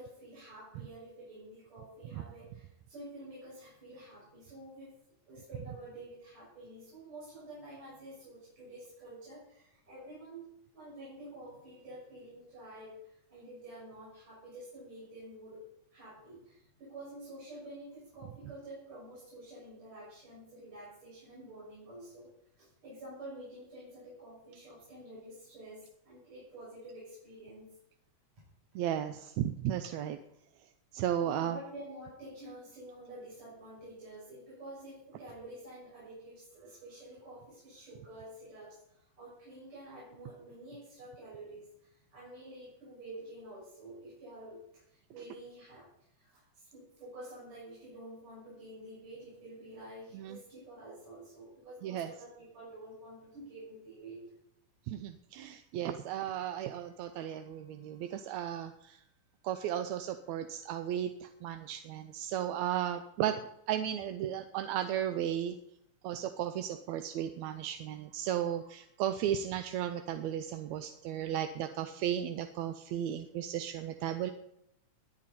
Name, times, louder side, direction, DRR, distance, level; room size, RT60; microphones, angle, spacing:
voice 1, 0.0-5.0 5.2-15.6 15.9-22.3 22.6-27.7 31.2-54.3, right 1 dB, 55° right, -8 dB, 7.2 m, -49 dB
voice 2, 28.8-30.2 30.9-31.6 50.1-50.4 51.8-52.1 54.9-59.0 59.4-63.4 63.7-65.6 66.0-74.3, right 10 dB, 75° right, 8 dB, 1.8 m, -35 dB
19.5 x 10.5 x 4.3 m, 0.78 s
omnidirectional pair, 3.6 m